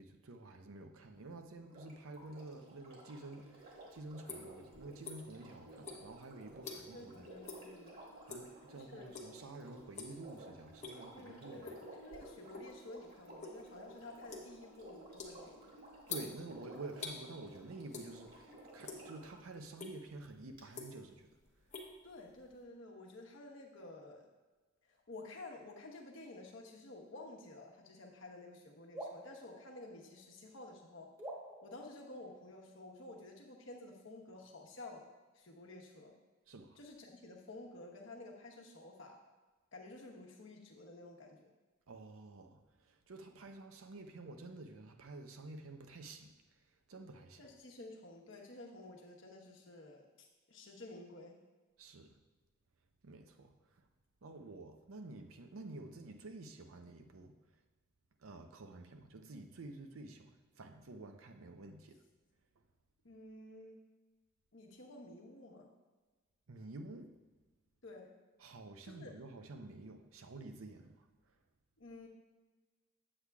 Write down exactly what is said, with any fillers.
最后还是没有看，因为他之前不是拍过那个那个寄生寄生虫那个寄生虫那条，然后还有一部韩国的，叫那个什么杀人回忆录，是叫杀人回忆录。那个《雪国列车》你看过吗？那好像是他拍的第一部作品。对，那我我也看过，但我觉得那一部就是看就是他拍的商业片很一般，就是觉得。对对对对对，我觉得他的那个。我看我看这部电影的时候，其实我忘记了他之前拍的那个《雪国列车》，但是我看那个《米奇十七号》的时候，我当时就跟我朋友说，我说我觉得这部片子的风格好像《雪国列车》，是吗？就是整体的风格跟他那个拍摄手法，感觉就是如出一辙的那种感觉。哦，就是他拍上商业片，我真的觉得他拍的商业片不太行，真不太行。但是寄生虫，对寄生虫，我觉得真的就是实至名归。是，没错。那我，那你平，那你有自己最喜欢的一部，呃，科幻片吗？就自己最最最喜欢，反复观看没有问题的。嗯，你听过《迷雾》吗？迷雾？对。好像有，又好像没有。小李子演的吗？嗯。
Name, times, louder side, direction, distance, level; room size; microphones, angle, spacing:
voice 1, 0.0-7.3 8.2-11.7 16.1-21.4 36.5-36.8 41.9-46.3 46.9-47.4 51.8-52.1 53.0-53.9 54.2-57.4 58.2-62.0 66.5-67.2 68.4-71.1, right 2 dB, 85° right, 0.6 m, -50 dB
Sink (filling or washing), 1.6-19.4 20.6-20.7, right 1 dB, 45° right, 1.7 m, -55 dB
sound 1, 3.6-5.5 5.8-7.1 7.4-7.7 8.0-8.6 9.1-9.5 9.8-10.2 10.6-11.2 11.6-12.8 13.1-17.2 17.9-18.5 18.7-19.3 19.8-19.9 20.5-21.2 21.5-22.6, left 4 dB, 35° left, 0.9 m, -47 dB
voice 2, 6.6-8.0 8.7-9.1 11.1-15.7 22.0-24.3 24.8-31.1 31.6-35.0 35.3-36.2 36.8-39.2 39.7-41.5 47.4-51.4 63.0-63.8 64.5-65.7 67.8-68.2 68.8-69.1 71.8-72.1, left 2 dB, 65° left, 1.0 m, -52 dB
sound 2, 28.9-30.6 31.2-32.9, right 1 dB, 15° right, 1.1 m, -50 dB
8.1 x 7.7 x 2.3 m
head